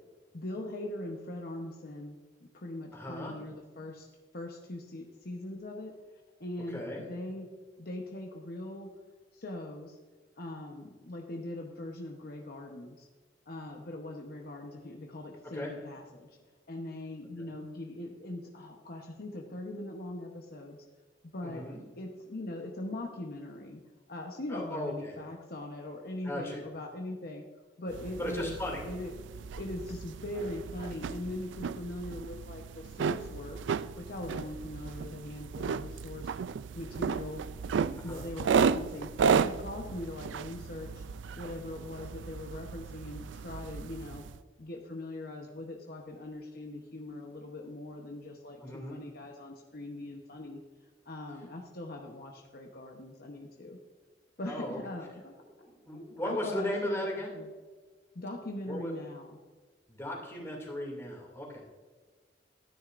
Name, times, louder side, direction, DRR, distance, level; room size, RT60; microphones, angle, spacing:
voice 1, 0.3-2.2 2.5-4.1 4.3-5.9 6.4-7.5 7.8-8.9 9.3-10.0 10.4-13.1 13.5-16.4 16.7-20.8 21.3-21.6 22.0-23.8 24.1-27.5 27.8-28.6 28.8-29.1 29.6-33.6 34.0-36.3 36.7-37.4 38.0-41.0 41.3-44.2 44.6-50.6 51.0-53.8 54.4-55.4 55.9-57.5 58.1-59.4, left 1 dB, 55° left, 2 dB, 0.9 m, -41 dB
voice 2, 2.9-3.4 6.7-7.1 15.5-15.7 17.4-17.5 21.4-21.8 24.5-25.1 26.2-26.6 28.2-28.8 37.9-38.3 48.6-49.0 54.5-54.8 55.6-57.4 58.6-58.9 59.9-61.6, left 1 dB, 15° left, -2 dB, 2.4 m, -36 dB
sound 1, 27.9-44.4, right 6 dB, 85° right, 0.3 m, -34 dB
13.0 x 9.9 x 2.5 m, 1.4 s
head